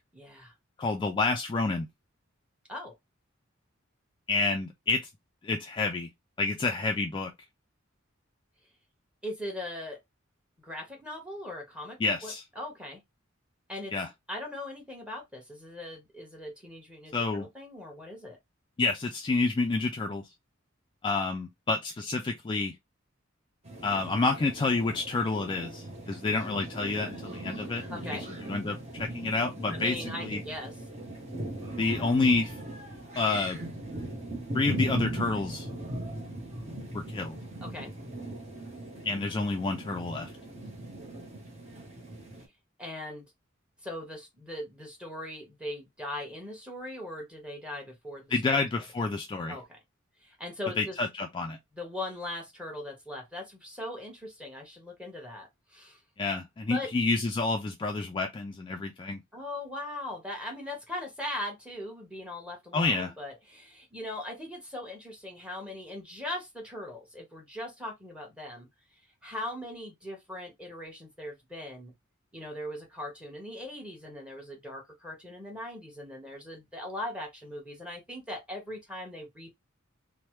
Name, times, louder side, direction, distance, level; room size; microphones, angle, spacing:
voice 1, 0.1-0.5 2.7-2.9 9.2-10.0 10.6-13.0 13.7-13.9 14.3-18.4 27.9-28.3 29.7-30.7 37.6-37.9 42.8-43.2 43.8-48.6 49.5-49.6 50.2-50.9 51.7-56.0 56.7-56.9 59.3-68.7 69.2-71.9 72.3-79.5, left 1 dB, 5° right, 1.1 m, -40 dB
voice 2, 0.8-1.9 4.3-5.0 5.4-6.1 6.4-7.3 12.0-12.4 13.9-14.1 17.1-17.5 18.8-20.2 21.0-22.7 23.8-30.4 31.8-32.6 33.2-33.6 34.5-35.7 36.9-37.4 39.0-40.3 48.3-49.6 50.8-51.6 56.2-59.2 62.7-63.1, left 3 dB, 25° left, 0.3 m, -29 dB
sound 1, 23.6-42.5, right 1 dB, 35° right, 0.9 m, -38 dB
3.1 x 2.1 x 3.0 m
head